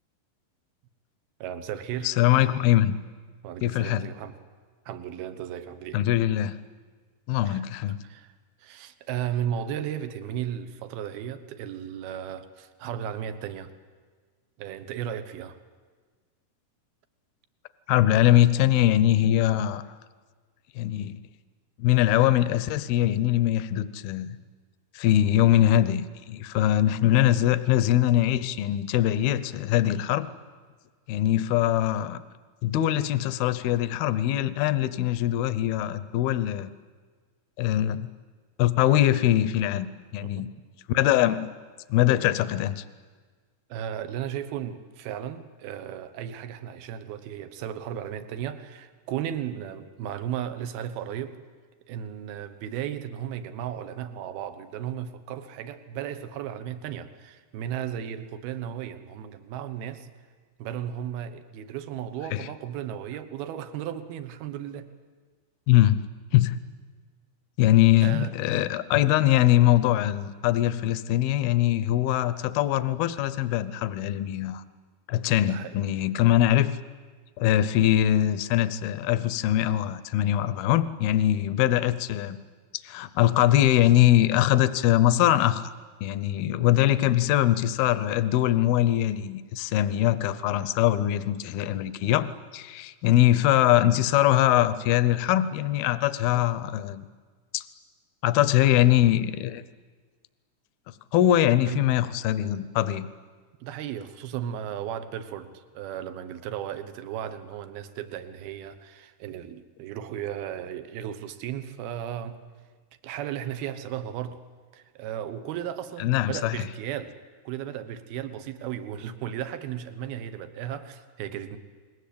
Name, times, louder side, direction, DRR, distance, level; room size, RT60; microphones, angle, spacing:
voice 1, 1.4-2.1 3.4-4.3 4.9-6.0 7.5-7.6 8.0-8.3 8.6-13.7 14.6-15.6 40.4-40.5 43.7-51.4 51.9-60.1 60.6-64.9 68.0-68.3 75.3-75.8 96.3-96.4 101.6-101.8 103.6-112.4 113.0-114.4 114.7-117.2 117.4-121.6, right 10 dB, 70° right, 11 dB, 3.0 m, -35 dB
voice 2, 2.0-3.0 3.6-4.1 5.9-6.6 7.3-8.0 17.9-19.8 20.8-21.2 21.8-24.4 24.9-30.3 31.1-32.2 32.6-36.7 37.6-38.1 38.6-39.9 40.1-40.5 40.9-41.4 41.9-42.8 62.3-62.5 65.7-66.0 66.3-66.5 67.6-74.6 75.1-76.7 77.4-82.4 82.7-85.7 86.0-92.3 92.5-97.1 97.5-97.7 98.2-99.6 101.1-103.1 116.0-116.7, left 13 dB, 75° left, 14 dB, 2.6 m, -22 dB
29.0 x 21.0 x 8.6 m, 1.5 s
omnidirectional pair, 4.7 m